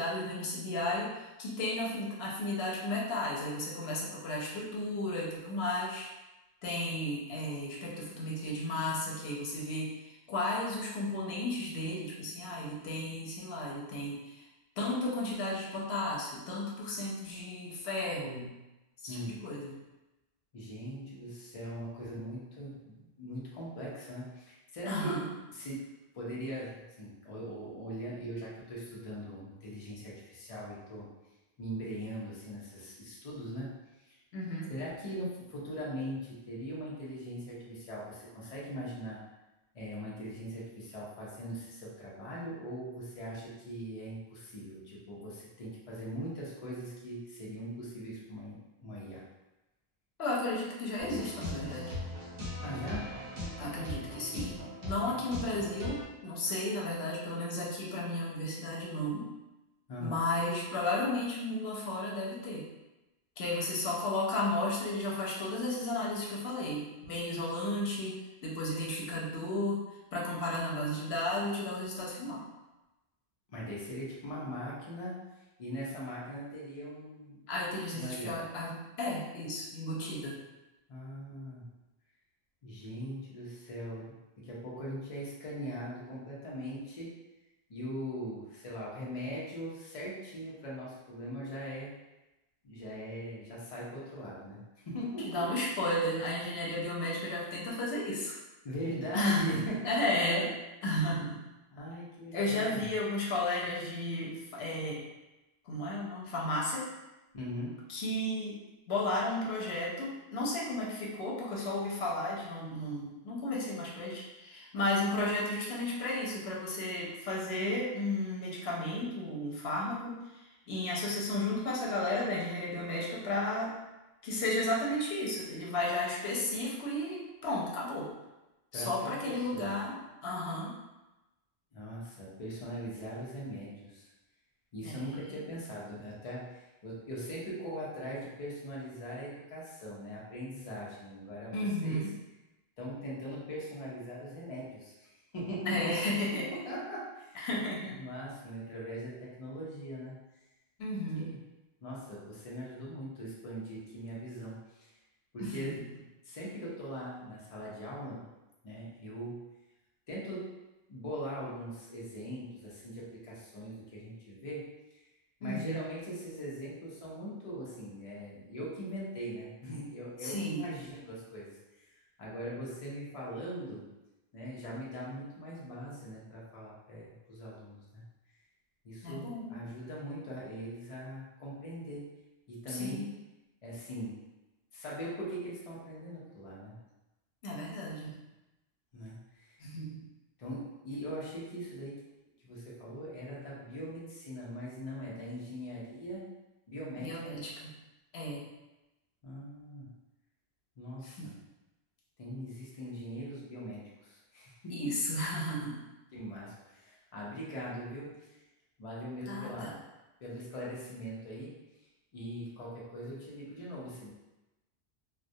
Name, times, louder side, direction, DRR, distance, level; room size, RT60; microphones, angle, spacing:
voice 1, 0.0-6.1 6.6-14.4 14.8-18.5 19.0-19.8 24.9-25.3 34.3-34.7 50.2-51.9 53.6-59.3 60.0-62.7 63.4-69.8 70.1-72.4 77.5-80.4 95.2-98.4 99.1-100.5 100.8-101.4 102.3-105.0 105.7-106.9 107.9-108.6 108.9-120.4 120.7-123.7 124.2-128.1 128.7-130.8 134.8-135.0 141.5-142.2 145.6-146.5 147.3-148.0 150.8-151.3 155.4-155.9 165.4-165.8 170.2-170.7 179.0-179.6 182.7-183.1 187.4-188.2 189.6-190.0 197.0-197.7 198.1-198.4 201.0-201.3 204.7-205.8 209.3-209.8, left 1 dB, 90° left, -4 dB, 0.9 m, -34 dB
voice 2, 19.1-19.4 20.5-25.8 26.1-31.1 31.6-33.8 34.1-34.2 34.7-39.2 39.7-49.2 52.6-53.1 59.9-60.1 73.5-75.1 75.6-77.4 77.9-78.4 80.9-81.7 82.6-84.0 84.4-87.1 87.7-91.9 92.6-95.5 98.6-100.2 101.7-102.8 107.3-107.8 128.7-129.7 131.7-134.1 134.7-142.0 142.8-146.1 146.4-147.4 148.0-150.2 151.1-151.4 151.8-154.9 155.3-155.8 156.2-158.2 158.6-159.4 160.1-160.5 160.9-164.7 165.4-171.9 172.2-173.9 174.3-178.0 178.8-182.0 182.5-183.0 183.6-184.2 184.7-186.8 188.9-189.5 190.4-192.0 192.4-196.2 196.7-197.4 199.2-199.9 200.8-201.3 202.2-204.9 206.1-208.3 208.8-209.7 210.2-211.5 212.1-214.1, equal, 40° left, -5 dB, 0.6 m, -41 dB
sound 1, 51.0-56.0, left 1 dB, 50° right, 0.8 m, -40 dB
2.3 x 2.1 x 2.6 m, 1.0 s
omnidirectional pair, 1.0 m